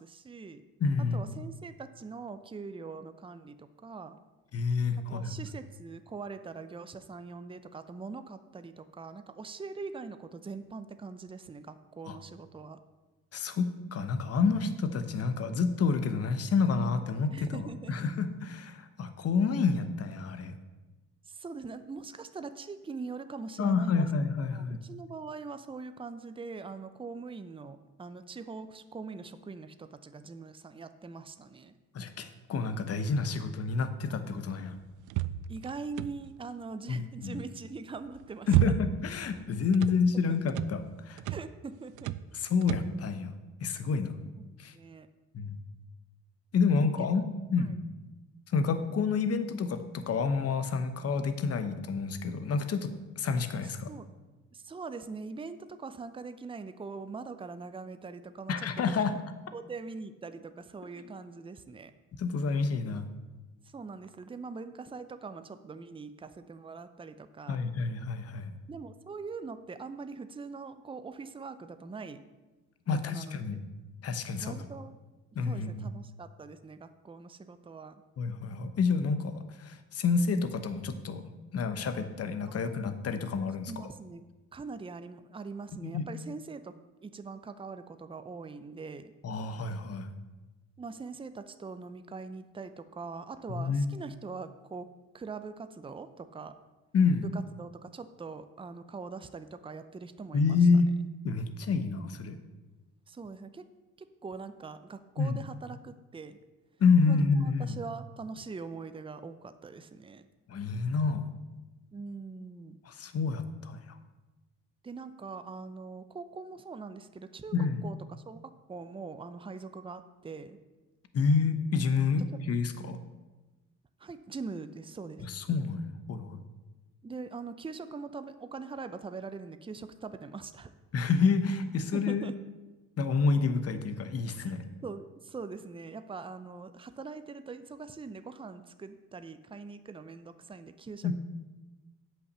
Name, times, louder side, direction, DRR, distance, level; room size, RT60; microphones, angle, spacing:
voice 1, 0.0-0.6 1.1-4.2 5.0-12.8 17.3-18.1 21.3-24.1 24.5-31.8 35.5-38.5 39.9-40.0 40.3-40.4 41.3-42.2 44.4-45.1 46.7-46.9 47.2-47.3 47.5-47.7 53.9-54.1 54.5-59.0 59.5-61.9 63.7-67.6 68.7-72.3 72.9-73.6 74.4-74.9 75.4-77.9 83.7-84.3 84.5-86.7 87.0-89.1 90.8-94.9 95.1-96.5 97.3-100.6 103.1-103.6 104.0-106.4 107.1-110.3 111.9-112.8 114.8-117.6 117.8-118.0 118.3-118.4 118.7-120.6 124.0-125.3 127.0-130.7 131.9-132.3 134.4-134.5 134.8-141.1, right 4 dB, 15° right, 11 dB, 0.6 m, -42 dB
voice 2, 0.8-1.4 4.5-5.5 12.1-12.2 13.3-20.6 23.6-24.8 31.9-34.7 36.9-37.4 38.5-41.2 42.3-43.3 43.6-44.2 44.6-44.7 45.3-45.6 46.5-47.2 47.5-47.7 48.5-52.9 53.2-53.9 58.5-59.2 62.2-63.1 67.5-68.5 72.9-73.6 74.0-74.6 75.3-75.8 78.2-81.2 81.5-83.7 85.7-86.0 89.2-90.1 93.5-93.8 96.9-97.2 100.3-100.9 101.2-102.4 105.2-105.4 106.8-107.8 110.5-111.3 112.9-113.8 117.5-117.8 121.1-123.0 125.2-125.8 126.1-126.4 130.9-132.2 133.0-134.7 141.0-141.1, left 4 dB, 50° left, 9 dB, 1.0 m, -29 dB
sound 1, 35.1-36.4 37.9-39.1 39.4-40.0 40.5-40.8 41.2-41.5 42.0-42.3 42.6-43.0, right 13 dB, 80° right, 0.5 m, -31 dB
8.3 x 5.8 x 6.8 m, 1.1 s
cardioid pair, 90°, 30 cm